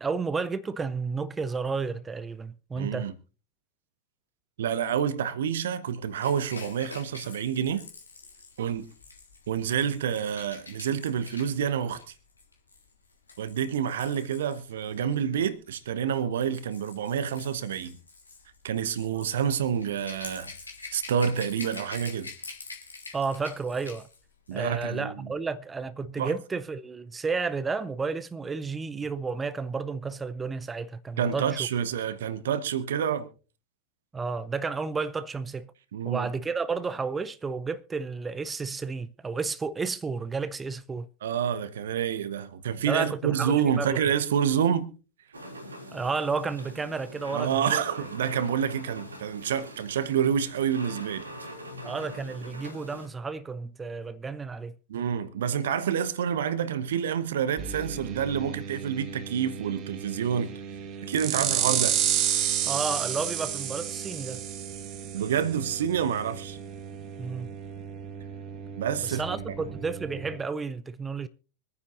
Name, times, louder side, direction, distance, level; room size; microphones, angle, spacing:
voice 1, 0.0-3.1 23.1-24.1 24.5-31.6 34.1-35.7 36.0-41.1 42.9-44.0 45.9-47.8 51.8-54.7 62.6-64.4 67.2-67.5 69.0-71.3, right 4 dB, 15° right, 0.5 m, -32 dB
voice 2, 2.7-3.1 4.6-7.8 8.6-8.9 9.5-12.0 13.4-18.0 18.6-20.5 20.9-22.3 24.5-25.3 26.2-26.3 31.2-33.3 35.9-36.3 41.2-44.9 47.3-51.3 54.9-60.5 61.1-62.0 65.1-66.6 68.8-69.2, right 8 dB, 60° right, 1.0 m, -28 dB
Rattle / Rattle (instrument), 6.1-15.1 16.1-24.2 24.5-24.6, left 4 dB, 75° left, 2.7 m, -46 dB
sound 1, 45.3-53.1, equal, 80° right, 3.4 m, -43 dB
sound 2, 57.6-70.4, right 9 dB, 35° right, 1.4 m, -32 dB
25.0 x 9.6 x 2.6 m
figure-of-eight pair, 90°, 0 cm